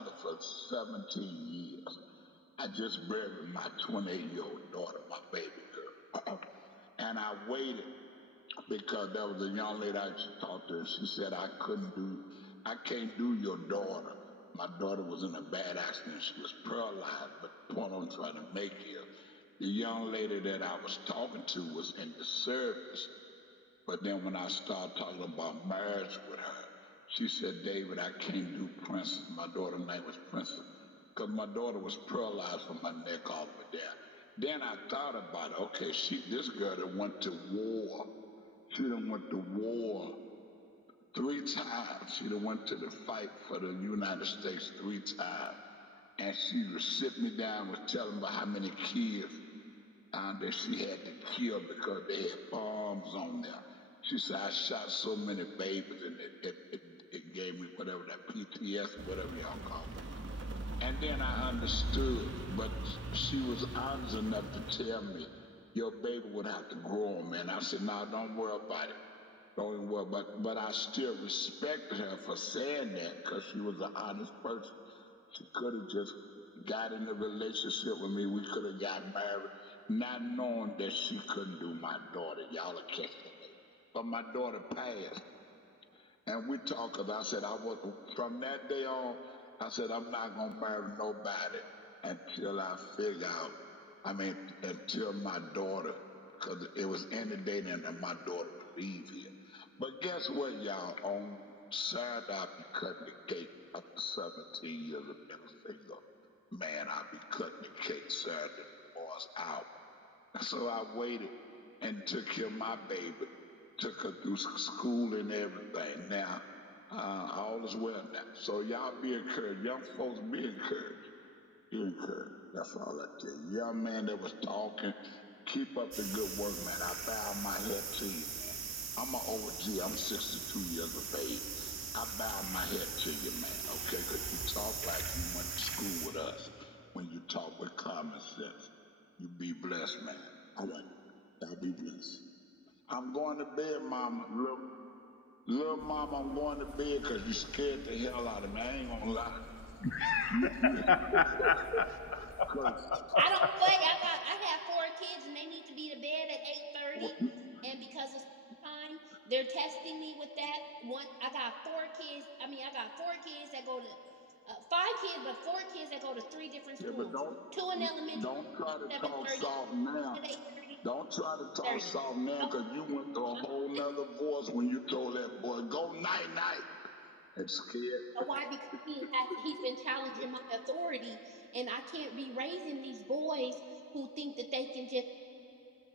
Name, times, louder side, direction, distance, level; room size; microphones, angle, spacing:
voice 1, 0.0-2.0 2.6-6.4 6.8-7.9 8.6-14.1 14.5-17.3 17.7-23.1 23.9-26.7 27.1-30.6 31.2-38.1 38.7-40.2 41.1-45.6 46.2-49.4 50.1-56.5 56.8-60.0 60.8-65.3 65.7-69.0 69.6-76.2 76.6-83.5 83.9-85.2 85.9-91.6 92.0-93.5 94.0-94.4 94.6-96.0 96.4-103.5 103.7-106.0 106.5-108.6 108.9-109.6 110.3-111.3 111.8-113.1 113.8-116.4 116.9-120.9 121.7-128.6 129.0-138.7 139.2-140.3 140.6-140.8 141.4-142.2 142.9-144.6 145.5-149.4 149.8-149.9 150.3-150.8 151.2-151.6 152.1-152.7 156.9-157.6 166.8-167.3 167.8-167.9 168.1-170.2 170.8-176.6 177.3-178.0, left 2 dB, 25° left, 0.9 m, -39 dB
Rain, 59.0-64.7, right 1 dB, 65° right, 1.3 m, -39 dB
sound 1, 125.9-136.1, right 6 dB, 85° right, 1.8 m, -40 dB
sound 2, 145.8-152.7, equal, 10° right, 7.1 m, -50 dB
voice 2, 149.8-151.9 152.4-153.7, left 6 dB, 70° left, 0.7 m, -31 dB
voice 3, 153.2-157.1 157.6-158.2 158.6-164.0 164.5-167.1 167.6-168.2 168.9-169.5 170.2-170.4 170.7-170.8 171.6-171.8 172.4-172.5 178.1-178.6 178.9-183.5 183.9-185.0, right 2 dB, 35° right, 1.2 m, -37 dB
23.0 x 19.0 x 7.3 m
head